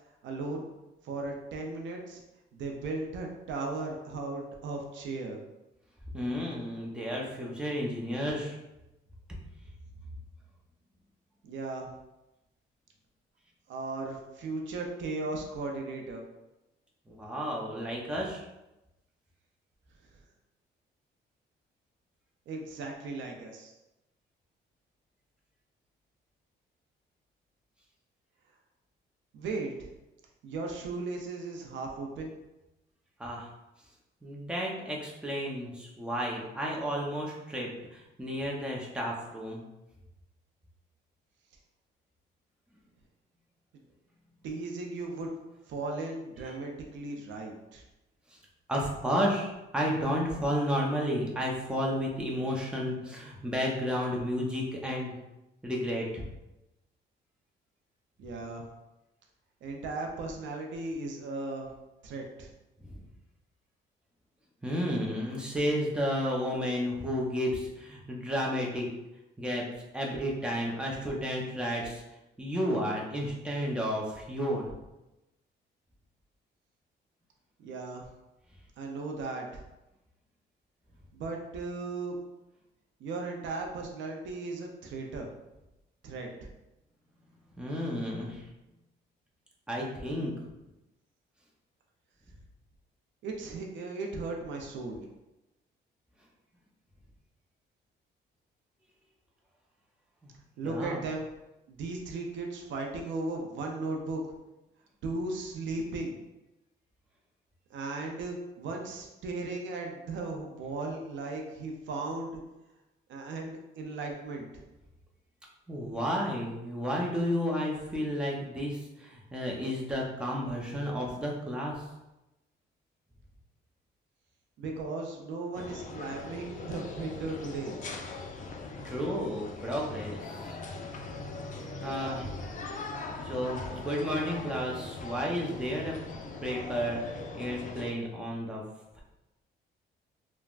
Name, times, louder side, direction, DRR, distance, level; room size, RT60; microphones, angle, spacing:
voice 1, 0.2-0.7 1.0-2.2 2.5-5.4 11.4-11.9 13.7-16.2 22.5-23.7 29.3-29.9 30.4-32.3 44.4-45.3 45.7-47.8 58.2-58.6 59.6-61.7 62.0-62.5 77.6-78.0 78.8-79.6 81.1-82.2 83.0-85.3 86.0-86.3 93.2-95.0 100.6-101.2 101.7-104.2 105.0-106.2 107.7-112.4 113.1-114.5 124.6-127.8 131.8-132.2, right 3 dB, 70° right, 1 dB, 0.5 m, -36 dB
voice 2, 6.1-8.6 17.1-18.4 33.2-33.5 34.2-39.6 48.3-48.4 48.7-55.2 55.6-56.2 62.8-63.0 64.6-68.9 69.4-69.6 69.9-72.0 72.4-74.7 87.6-88.4 89.7-90.3 100.2-100.3 100.6-101.0 115.7-121.9 128.8-130.6 131.8-132.4 133.2-136.0 136.4-138.6 138.9-139.0, equal, 5° right, -3 dB, 0.6 m, -32 dB
sound 1, 125.5-137.9, left 3 dB, 40° left, 0.4 m, -40 dB
3.3 x 2.1 x 2.4 m, 0.96 s
cardioid pair, 90°, 20 cm